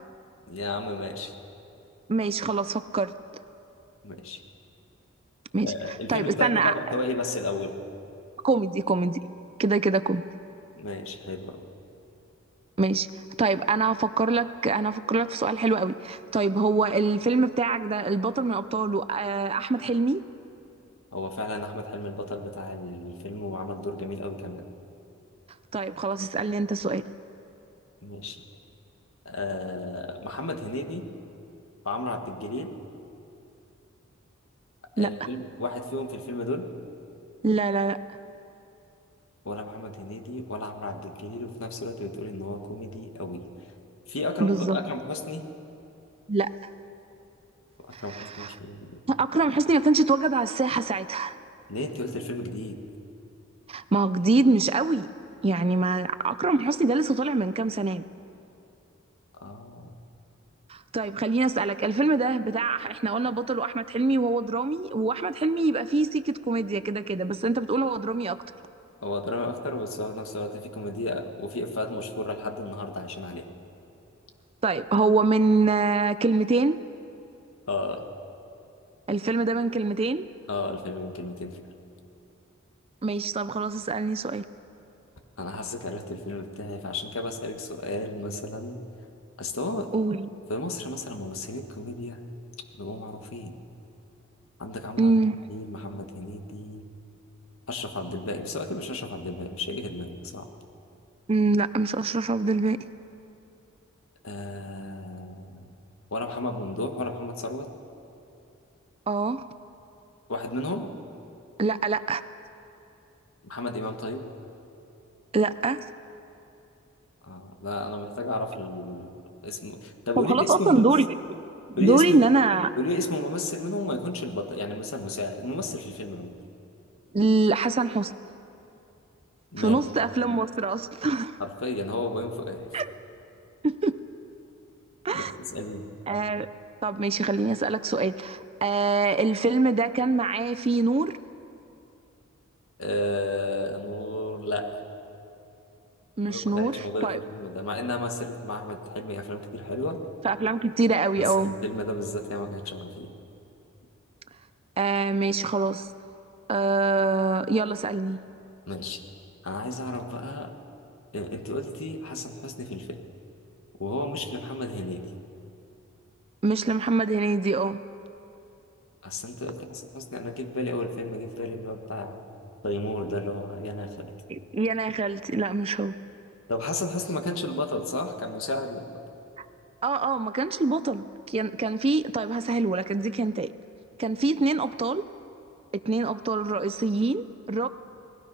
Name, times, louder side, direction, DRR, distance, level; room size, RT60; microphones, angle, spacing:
voice 1, 0.5-1.3 4.0-4.4 5.6-7.8 10.8-11.6 21.1-24.7 28.0-28.4 29.2-31.1 31.8-32.8 35.0-36.7 39.4-43.4 44.1-45.5 48.0-49.0 51.7-52.8 59.4-59.9 69.0-73.5 77.7-78.1 80.5-81.6 85.4-88.8 89.4-89.9 90.5-92.2 92.8-93.5 94.6-95.1 95.5-96.8 97.7-100.5 104.2-105.7 106.1-107.7 110.3-110.9 113.4-114.2 117.2-119.1 119.4-120.9 121.8-122.3 122.8-126.3 129.5-129.8 131.4-132.7 135.1-135.2 135.5-135.9 142.8-144.8 146.2-150.0 151.2-153.1 158.7-159.0 159.4-160.5 161.1-163.0 163.8-165.0 169.0-172.2 172.6-174.1 176.5-178.9, left 2 dB, 85° left, 6 dB, 1.7 m, -32 dB
voice 2, 2.1-3.1 5.5-5.7 6.1-6.7 8.4-9.2 9.6-10.2 12.8-13.1 13.4-20.2 25.7-27.0 35.0-35.1 37.4-38.0 44.4-44.8 46.3-46.5 47.9-48.5 49.1-51.4 53.7-55.1 55.4-58.0 60.7-68.4 74.6-76.8 79.1-80.2 83.0-84.4 89.9-90.3 95.0-95.4 101.3-102.8 109.1-109.5 111.6-112.2 115.3-115.8 120.2-121.1 121.7-122.7 127.1-128.1 129.6-131.4 132.7-132.9 133.6-134.0 135.0-135.3 136.1-136.5 136.8-141.2 146.2-147.2 150.2-151.6 154.8-155.9 156.5-158.2 166.4-167.8 174.3-175.9 179.4-179.5 179.8-183.5 184.0-185.0 185.9-187.7, right 3 dB, 30° right, 14 dB, 0.5 m, -24 dB
29.5 x 20.0 x 5.6 m, 2.7 s
head